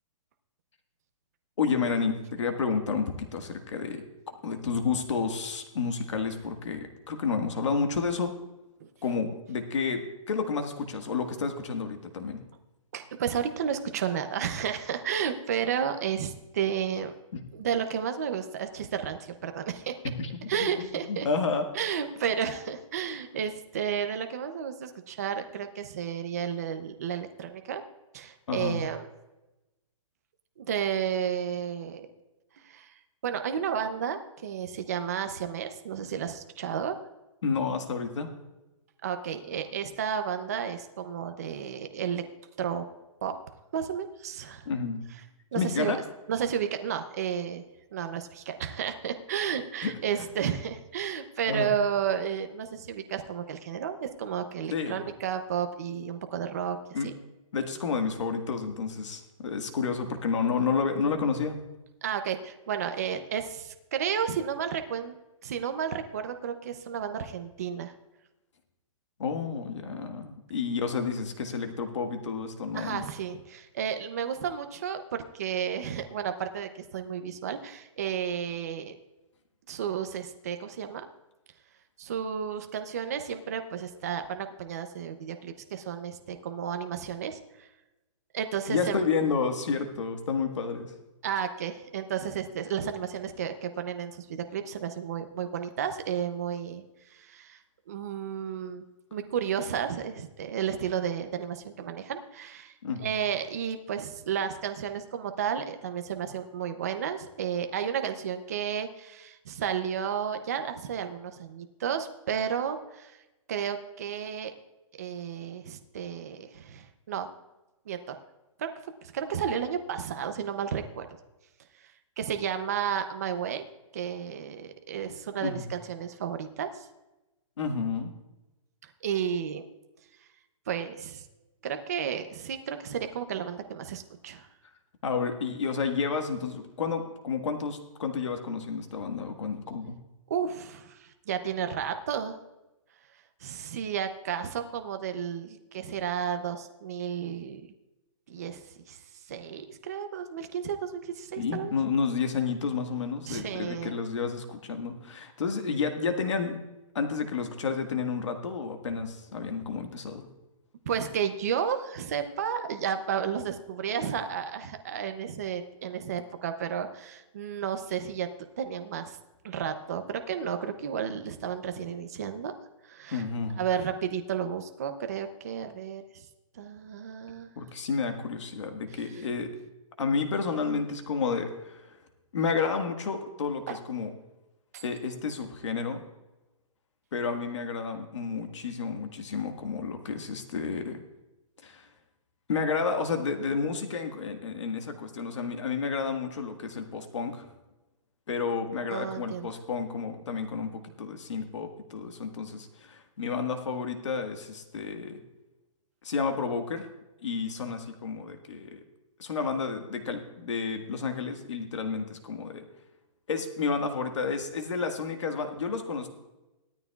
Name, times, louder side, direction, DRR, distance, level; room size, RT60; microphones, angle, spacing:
voice 1, 1.6-8.3 9.0-10.0 10.3-12.4 17.3-17.4 20.0-21.7 28.5-28.8 37.4-38.3 44.6-45.0 45.5-46.0 49.8-49.9 50.2-50.3 51.5-51.7 54.7-55.0 56.9-57.1 57.5-61.6 69.2-73.0 88.7-90.9 102.8-103.1 125.4-125.7 127.6-128.1 135.0-140.0 151.4-156.6 156.9-160.3 173.1-173.6 177.6-179.5 180.0-182.0 182.3-184.1 184.8-186.0 187.1-191.0 191.6-191.9 192.5-197.5 198.3-205.2 206.0-206.8 207.2-208.8 209.2-212.6 213.3-216.1, left 5 dB, 55° left, 5 dB, 1.6 m, -30 dB
voice 2, 12.9-17.1 17.5-19.9 20.5-21.3 21.7-27.8 28.1-29.1 30.6-32.1 32.6-32.9 33.2-37.0 39.0-42.2 42.6-42.9 43.2-43.3 43.7-44.7 45.5-45.9 46.3-47.6 47.9-56.8 57.0-57.1 62.0-65.2 65.4-67.9 72.7-78.9 79.7-81.1 82.0-87.7 88.3-89.1 91.2-96.8 97.1-97.6 97.9-98.8 99.1-102.7 103.0-113.2 113.5-114.5 115.0-117.3 117.9-118.2 118.6-118.7 119.0-121.1 121.8-121.9 122.2-123.6 123.9-126.9 128.8-129.7 130.7-131.2 131.6-134.5 140.3-142.4 143.4-147.6 148.3-148.6 148.9-149.0 149.3-151.7 153.3-154.0 160.9-168.3 168.6-169.2 169.4-172.5 172.8-173.2 173.6-176.2 176.5-177.5 183.7-183.8 184.7-184.8 198.9-199.5, right 8 dB, 30° right, 7 dB, 0.6 m, -32 dB
18.0 x 13.0 x 2.3 m, 1.0 s
hypercardioid pair, 180°, 18 cm